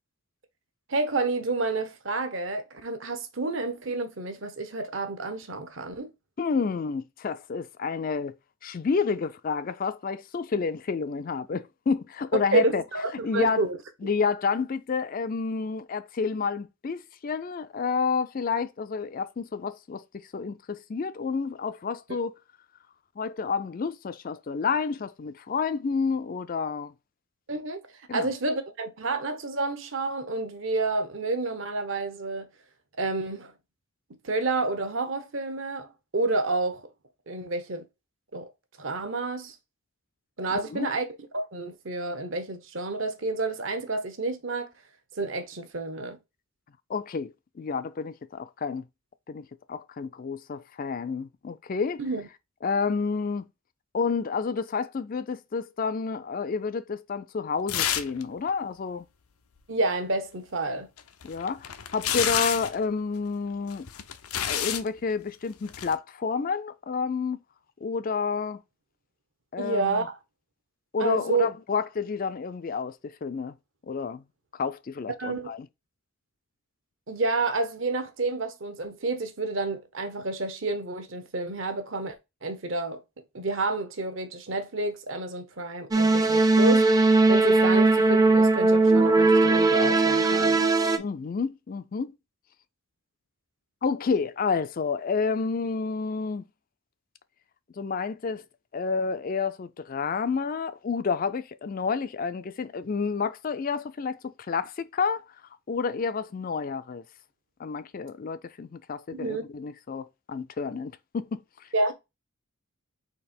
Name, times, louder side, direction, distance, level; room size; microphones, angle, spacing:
voice 1, 0.9-6.1 12.5-13.8 14.0-14.1 27.5-27.8 28.1-32.5 33.0-33.5 34.2-35.9 36.1-36.9 37.3-37.9 38.3-38.5 38.8-39.5 40.4-41.0 41.3-44.7 45.2-46.2 52.0-52.3 59.7-60.9 69.6-70.2 71.0-71.5 75.2-75.5 77.1-82.1 82.4-83.0 83.3-86.9 87.3-90.7 109.1-109.4 111.7-111.9, right 2 dB, 60° right, 0.9 m, -29 dB
voice 2, 6.4-8.3 8.6-12.8 13.2-13.6 14.0-22.3 23.2-26.9 28.1-28.3 40.7-40.9 46.9-48.8 49.3-52.0 52.6-53.5 53.9-59.0 61.2-63.9 64.4-67.4 67.8-68.6 69.5-70.1 70.9-73.6 73.9-74.2 74.5-75.7 91.0-92.1 93.8-96.4 97.8-98.4 98.7-104.2 104.5-105.2 105.7-107.0 107.6-111.4, left 5 dB, 40° left, 0.4 m, -30 dB
sound 1, 57.7-58.2 58.5-58.6 61.0-62.8 63.7-64.9 65.7-65.9, left 10 dB, 90° left, 0.6 m, -29 dB
sound 2, 85.9-91.0, right 3 dB, 15° right, 0.5 m, -19 dB
4.3 x 2.9 x 4.2 m
head